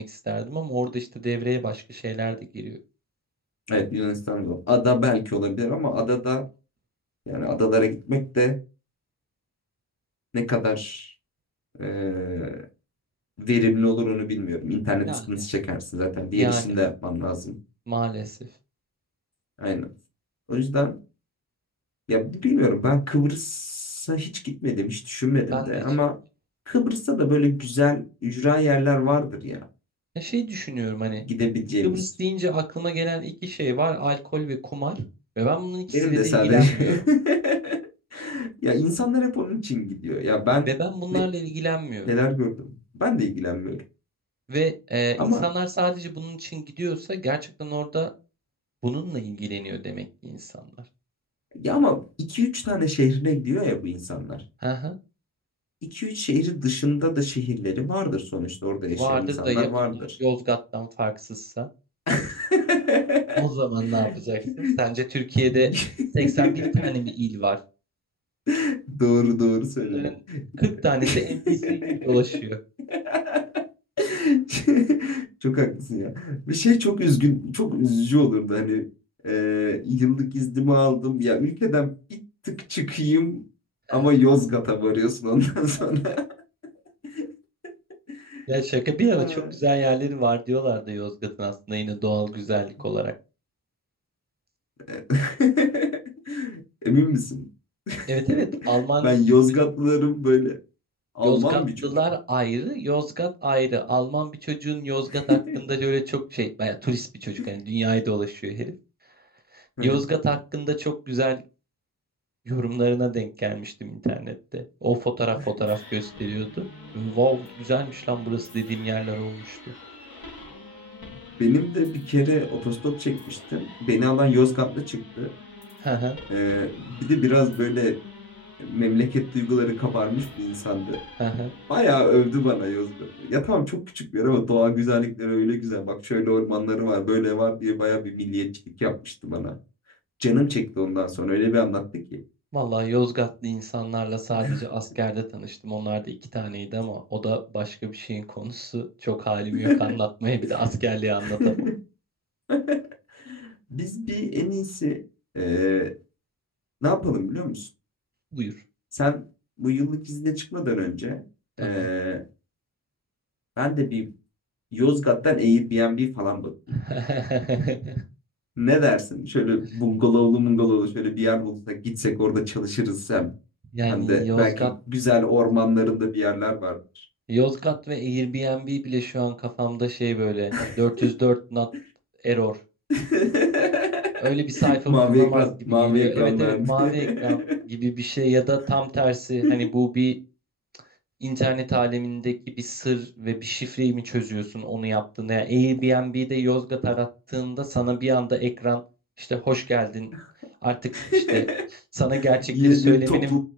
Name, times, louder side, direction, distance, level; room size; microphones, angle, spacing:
voice 1, 0.0-2.8 15.0-15.3 16.3-16.6 17.9-18.4 25.4-25.9 30.2-31.2 31.8-35.1 35.4-36.9 40.7-42.1 44.5-48.1 48.8-50.5 54.6-55.0 59.0-59.9 60.2-61.7 63.4-65.7 66.1-67.6 69.8-70.2 70.6-72.6 83.9-84.0 88.5-91.1 91.4-93.1 98.1-99.2 101.2-108.7 109.5-111.4 112.5-116.6 116.9-119.6 125.8-126.2 131.2-131.5 142.5-151.6 158.3-158.5 161.6-161.9 166.7-167.9 173.7-174.7 177.3-181.7 182.2-182.6 184.2-185.5 185.8-187.4 187.7-190.1 191.2-198.8 199.2-200.1 200.6-200.8 201.1-201.4 201.9-203.4, right 2 dB, 25° right, 0.6 m, -26 dB
voice 2, 3.7-6.4 7.3-8.6 10.3-11.1 11.8-12.6 13.4-17.6 19.6-19.9 20.5-20.9 22.1-26.1 26.7-29.6 31.2-32.0 35.9-37.8 38.1-40.7 41.1-41.2 42.1-42.7 43.0-43.8 45.2-45.4 51.5-52.0 52.3-54.4 55.9-59.9 62.1-63.4 63.9-64.2 64.6-64.8 65.5-65.9 66.2-66.9 68.5-70.4 71.0-71.2 71.5-72.4 72.9-73.6 74.0-78.8 79.2-82.2 82.4-83.4 83.9-86.2 87.0-87.3 88.1-88.4 89.1-89.6 94.9-96.0 96.3-97.4 97.9-100.6 101.1-101.7 105.5-105.6 107.4-107.5 109.8-110.0 121.4-125.3 126.3-127.9 128.6-131.0 131.7-132.9 133.2-138.5 138.8-139.5 140.2-141.8 144.3-144.6 149.6-149.9 151.2-151.7 152.5-152.9 153.2-155.0 155.3-155.9 156.8-157.7 158.9-159.2 159.6-161.2 161.6-162.2 163.6-164.1 164.7-166.7 168.6-173.3 173.9-176.8 180.5-181.1 182.9-184.0 184.5-187.6 189.4-189.6 200.9-201.6 202.5-203.4, left 2 dB, 45° left, 1.2 m, -23 dB
sound 1, 115.7-133.3, left 3 dB, 70° left, 1.8 m, -44 dB
5.1 x 3.2 x 3.2 m
wide cardioid pair, 110°, 37 cm